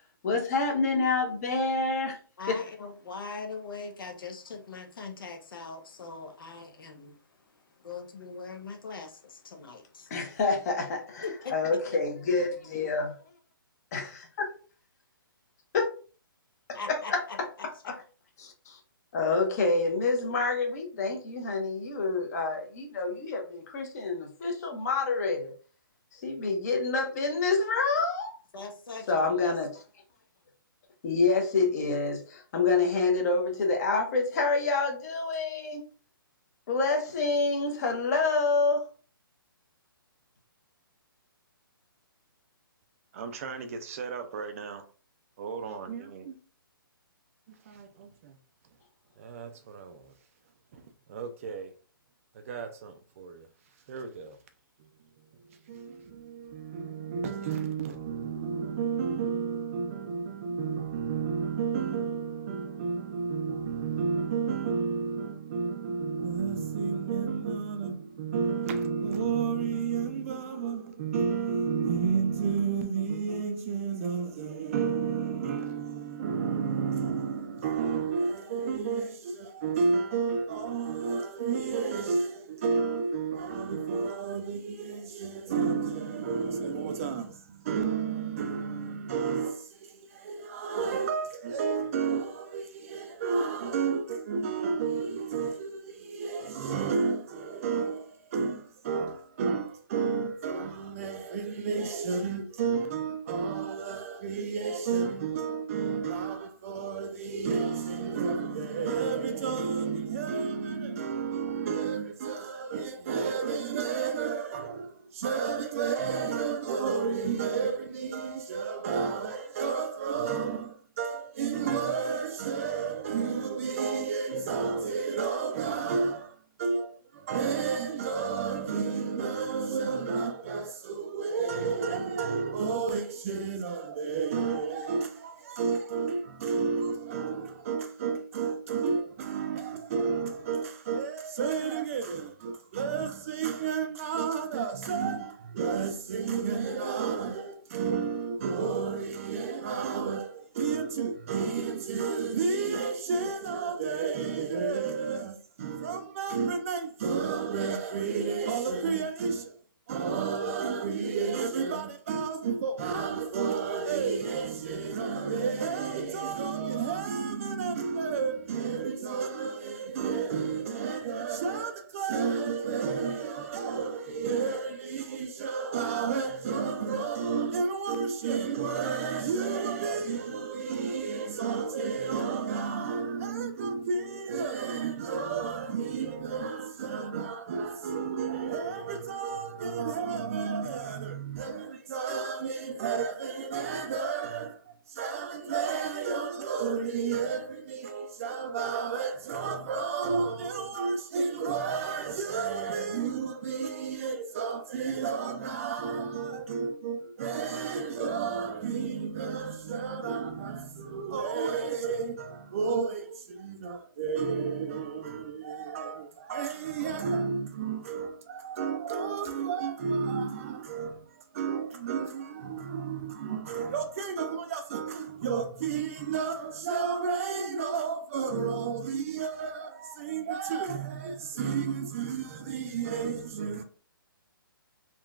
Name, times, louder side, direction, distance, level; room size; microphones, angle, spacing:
voice 1, 0.2-2.2 2.5-2.6 10.1-13.1 13.9-14.2 15.7-15.9 16.7-17.2 17.8-18.0 18.4-18.8 19.1-25.5 26.1-28.3 29.1-29.7 31.0-35.8 36.7-38.9, left 3 dB, 45° left, 0.9 m, -27 dB
voice 2, 2.4-7.2 7.5-10.1 11.2-11.5 16.7-17.4 28.5-29.6, left 4 dB, 70° left, 0.8 m, -41 dB
voice 3, 43.1-44.8 45.4-46.4 47.7-48.4 49.2-50.1 50.7-50.8 51.1-51.7 52.5-53.5 53.9-54.4 55.5-159.6 159.9-194.6 194.9-233.6, right 5 dB, 40° right, 0.4 m, -31 dB
3.7 x 2.2 x 2.4 m
hypercardioid pair, 150°, 12 cm